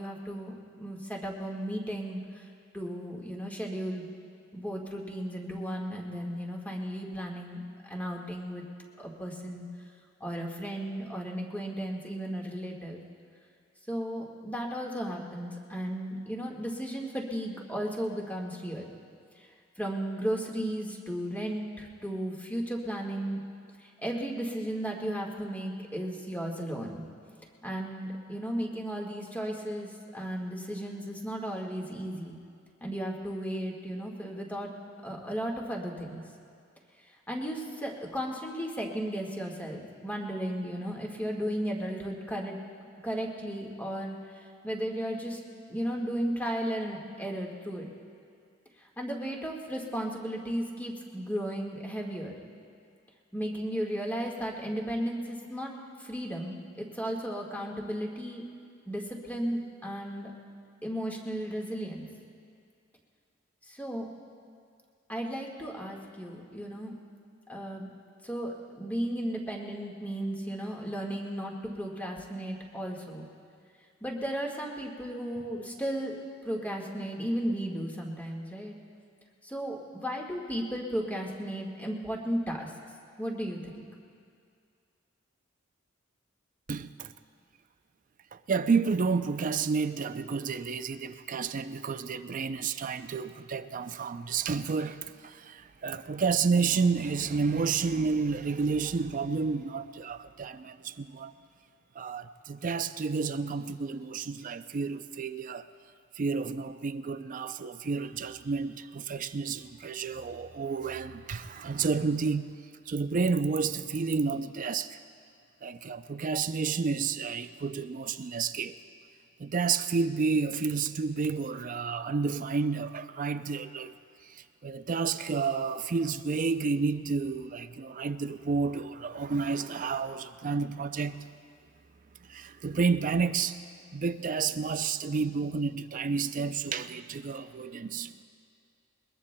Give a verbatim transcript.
you have to set up a meeting to, you know, schedule both routines into one, and then, you know, finally planning an outing with a person or a friend or an acquaintance, even a relative. So that also happens, and you know, decision fatigue also becomes real. From groceries to rent to future planning, every decision that you have to make is yours alone. And you know, making all these choices and decisions is not always easy, and you have to wait, you know, f- without a, a lot of other things. And you se- constantly second guess yourself, wondering, you know, if you're doing adulthood correct, correctly, or whether you're just, you know, doing trial and error through it. And the weight of responsibilities keeps growing heavier, making you realize that independence is not freedom, it's also accountability, discipline, and emotional resilience. So, I'd like to ask you, you know, uh, so being independent means, you know, learning not to procrastinate also. But there are some people who still procrastinate, even we do sometimes, right? So, why do people procrastinate important tasks? What do you think? Yeah, people don't procrastinate uh, because they're lazy. They procrastinate because their brain is trying to protect them from discomfort. Uh, procrastination is an emotional regulation problem, not uh, a time management one. Uh, the task triggers uncomfortable emotions like fear of failure, fear of not being good enough, or fear of judgment, perfectionism, pressure, or overwhelm, uncertainty. So the brain avoids the feeling, not the task. Like uh, procrastination is uh, equal to emotional escape. The task feel be, feels too big or uh, undefined, uh, right? Uh, like when the task uh, feels vague, you need to like you know write the report or organize the house or plan the project. The brain panics. Big tasks must be broken into tiny steps or they trigger avoidance.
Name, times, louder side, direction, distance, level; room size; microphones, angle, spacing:
voice 1, 0.0-2.5 2.7-4.1 4.5-8.6 9.0-9.6 10.2-13.0 13.9-18.9 19.4-19.5 19.8-23.4 23.8-27.0 27.6-32.4 32.8-34.7 35.0-36.2 37.3-42.6 43.0-45.4 45.7-47.9 49.0-52.3 53.3-55.7 56.0-58.4 58.9-60.3 60.8-62.1 63.7-64.1 65.1-67.0 67.5-67.9 68.2-73.2 74.0-78.8 79.4-82.7 83.2-83.9, equal, 10° left, 1.6 m, -35 dB
voice 2, 86.7-87.1 88.3-101.3 102.0-105.7 106.2-112.5 112.9-115.0 115.6-118.8 119.4-123.9 124.3-131.3 132.3-133.6 133.9-138.2, right 5 dB, 40° right, 0.4 m, -30 dB
22.0 x 22.0 x 2.2 m
head